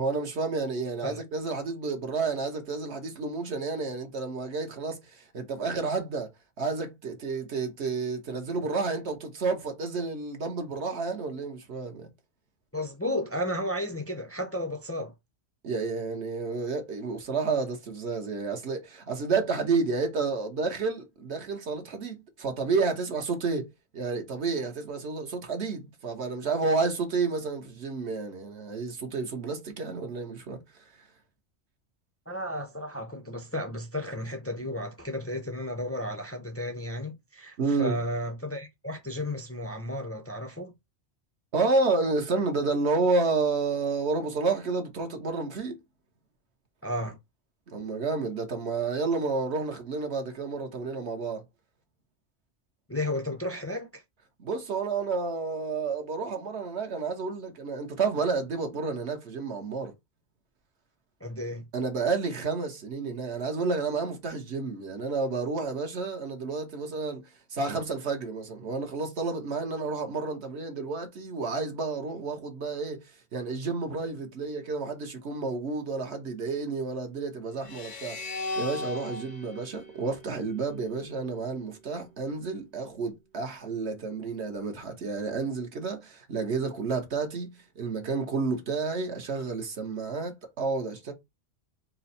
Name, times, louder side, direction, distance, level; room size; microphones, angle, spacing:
voice 1, 0.0-6.3 6.6-12.1 15.6-23.7 23.9-30.6 37.6-38.0 41.5-45.8 47.7-51.4 54.4-59.9 61.7-67.2 67.5-73.0 73.3-78.2 78.6-91.1, right 4 dB, 65° right, 1.2 m, -30 dB
voice 2, 12.7-15.1 32.3-40.7 46.8-47.2 52.9-54.0 61.2-61.6, left 1 dB, 20° left, 0.3 m, -33 dB
sound 1, 77.6-80.9, left 2 dB, 85° left, 1.4 m, -37 dB
4.6 x 2.0 x 4.1 m
omnidirectional pair, 1.2 m